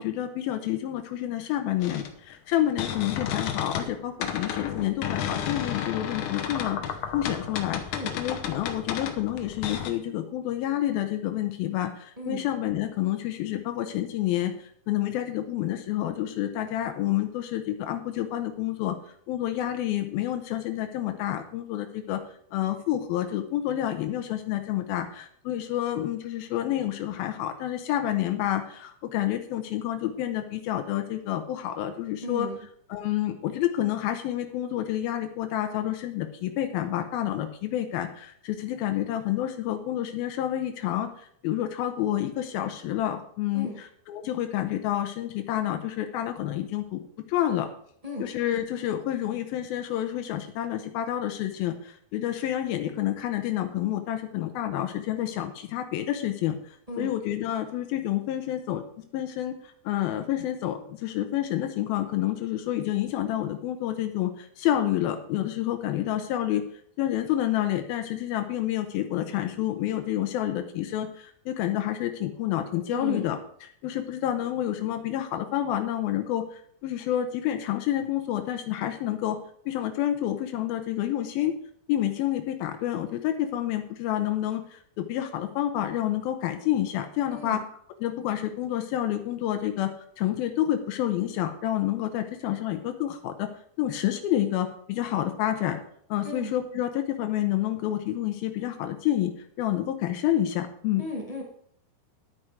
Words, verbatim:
觉得比较集中的出现在下半年，上半年可能就还好，而且包括可能前四年都还好，都没有这个问题这么凸显出来。因为可能我觉得可能也是源自于这个工作压力的这个问题吧。因为嗯上半年可能确实是包括前几年可能没在这个部门的时候，就是大家我们都是这个按部就班的工作，工作压力没有像现在这么大，工作的这个呃负荷，这个工作量也没有像现在这么大。所以说，嗯，就是说那种时候还好，但是下半年吧，我感觉这种情况就变得比较的这个不好了。就是说，嗯嗯，我觉得可能还是因为工作这个压力过大，造成身体的疲惫感吧，大脑的疲惫感，使自己感觉到很多时候工作时间稍微一长，比如说超过一个小时了，嗯，嗯可能就会感觉到身体、大脑就是大脑可能已经不不转了。就嗯是就是会容易分身，说会想其他乱七八糟的事情，觉得虽然眼睛可能看着电脑屏幕，但是可能大脑实际上在想其他别的事情。所以我嗯觉得就是这种分身走分身呃，分神走就是分神的情况，可能就是说已经影响到我的工作这种效率了。有的时候感觉到效率虽然人坐在那里，但实际上并没有结果的产出，没有这种效率的提升，就感觉到还是挺苦恼、挺焦虑嗯的。就是不知道能够有什么比较好的方法，让我能够就是说即便长时间工作，但是还是能够非常的专注，非常的这个用心，避免精力被打断。我觉得在这方面不知道能不能有比较好的方法，让我能够改进一下。这样的嗯话，我觉得不管是工作效率、工作这个成绩都会不受影响，让我能够在职场上有一个更好的、更持续的一个比较好的发展。嗯，所以嗯。说不知道在这方面能不能给我提供一些比较好的建议，让我能够改善一下。嗯。嗯嗯。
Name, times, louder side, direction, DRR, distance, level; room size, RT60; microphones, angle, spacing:
voice 1, 0.0-6.8 7.1-7.8 8.2-19.0 19.3-22.2 22.5-32.5 32.9-41.1 41.4-43.7 44.1-47.0 47.3-47.7 48.2-59.5 59.9-66.6 67.0-73.4 73.8-79.4 79.7-81.5 81.9-87.6 88.0-89.9 90.2-93.5 93.8-95.8 96.1-101.0, left 12 dB, 85° left, 7 dB, 2.6 m, -29 dB
sound 1, 1.8-3.9 4.2-9.9, left 9 dB, 70° left, 2.2 m, -32 dB
voice 2, 12.2-12.5 32.2-32.6 43.5-43.8 48.0-48.3 56.9-57.1 72.9-73.2 87.3-87.7 96.2-96.5 101.0-101.4, left 1 dB, 30° right, -1 dB, 0.6 m, -35 dB
11.5 x 9.0 x 5.0 m, 0.64 s
omnidirectional pair, 4.3 m